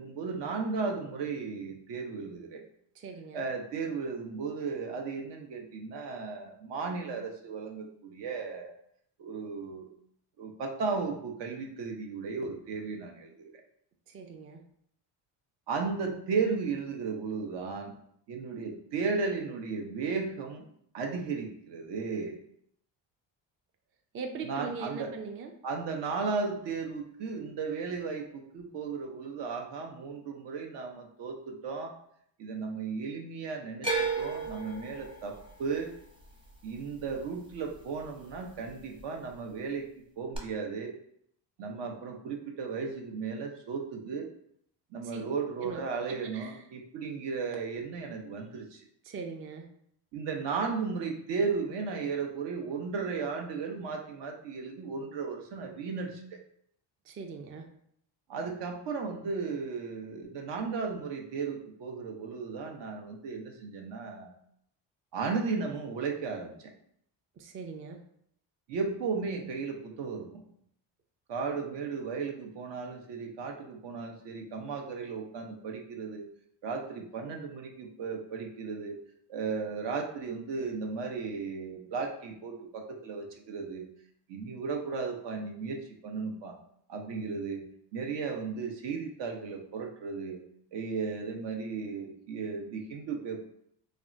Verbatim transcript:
போது நான்காவது முறை தேர்வு எழுதுகிறேன். சரிங்க. அ தேர்வு எழுதும்போது அது என்னன்னு கேட்டீங்கன்னா, மாநில அரசு வழங்கக்கூடிய ஒரு பத்தாம் வகுப்பு கல்வி தகுதியுடைய ஒரு தேர்வை நான் எழுதுகிறேன். சரிங்க. அந்த தேர்வு எழுதுகிற பொழுதுதான், என்னுடைய தேடலினுடைய வேகம் அதிகரிக்கிறது. எப்படி நான் பண்ணீங்க? என்ன அந்த பண்ணீங்க? அந்த நாலாவது தேர்வுக்கு இந்த வேலைவாய்ப்புக்கு போகிற பொழுது, ஆகா மூன்று முறை நாம தோத்துட்டோம். இத நம்ம எளிமையா நெனச்சுட்டோம். நம்ம மேல தப்பு. இந்த ரூட்ல போனோம்னா, கண்டிப்பா நம்ம வேலைக்கு போ முடியாது. நம்ம அப்புறம் குறிப்பிட்ட வயசுக்கு மேல சோத்துக்கு நம்ம ரோடு ரோடா சிக்கணும். அலையணும். இப்படிங்கிற எண்ணம் எனக்கு வந்துருச்சு. சரிங்க. இந்த நான்கு முறை தேர்வுமே நான் ஏறக்குறைய ஒன்றரை ஆண்டுகள் மாத்தி மாத்தி எழுதி ஒன்றரை வருஷம் நான் வீணடிச்சுட்டேன். சரிங்க. அதுக்கப்புறம் வந்து இந்த நான்காவது முறை தேர்வுக்கு போகிற பொழுது தான் நான் வந்து என்ன செஞ்சேன்னா, அனுதினமும் உழைக்க ஆரம்பிச்சேன். சரிங்க. எப்பவுமே என் கையில புத்தகம் இருக்கும். காடு, மேடு, வயலுக்கு போனாலும் சரி, காட்டுக்கு போனாலும் சரி, கம்மாக்கரையில உட்கார்ந்து படிக்கிறது. ராத்திரி பன்னிரண்டு மணிக்கு ப படிக்கிறது. அ ராத்திரி வந்து இந்த மாரி பிளாக் டீ போட்டு பக்கத்துல வச்சுக்கிறது. "இனி விடக்கூடாதுப்பா, நீ முயற்சி பண்ணணும்ப்பா" அப்படிங்கிறது. நெறைய வந்து செய்தித்தாள்கள புரட்டுறது. எ அதே மாரி எ தி ஹிந்து பேப்பர்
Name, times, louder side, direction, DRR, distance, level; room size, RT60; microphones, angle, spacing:
voice 1, 0.0-2.6 3.3-8.7 9.2-9.9 10.4-13.5 15.7-17.9 18.3-20.7 20.9-22.4 24.4-25.1 25.6-31.9 32.4-35.9 36.6-39.9 40.2-40.9 41.6-44.3 44.9-48.8 50.1-56.4 58.3-64.3 65.1-66.5 68.7-70.4 71.3-76.3 76.6-79.0 79.3-83.8 84.3-86.6 86.9-87.6 87.9-90.4 90.7-93.5, right 5 dB, 65° right, 2 dB, 0.7 m, -35 dB
voice 2, 3.0-3.4 14.1-14.6 24.1-25.5 45.0-45.2 45.6-46.6 49.1-49.7 57.1-57.7 67.4-68.0, right 4 dB, 30° right, 4 dB, 0.4 m, -41 dB
sound 1, 33.8-38.0 38.3-39.0 40.3-40.4, right 4 dB, 10° right, 0.8 m, -35 dB
3.5 x 2.1 x 2.5 m, 0.68 s
supercardioid pair, 70°, 46 cm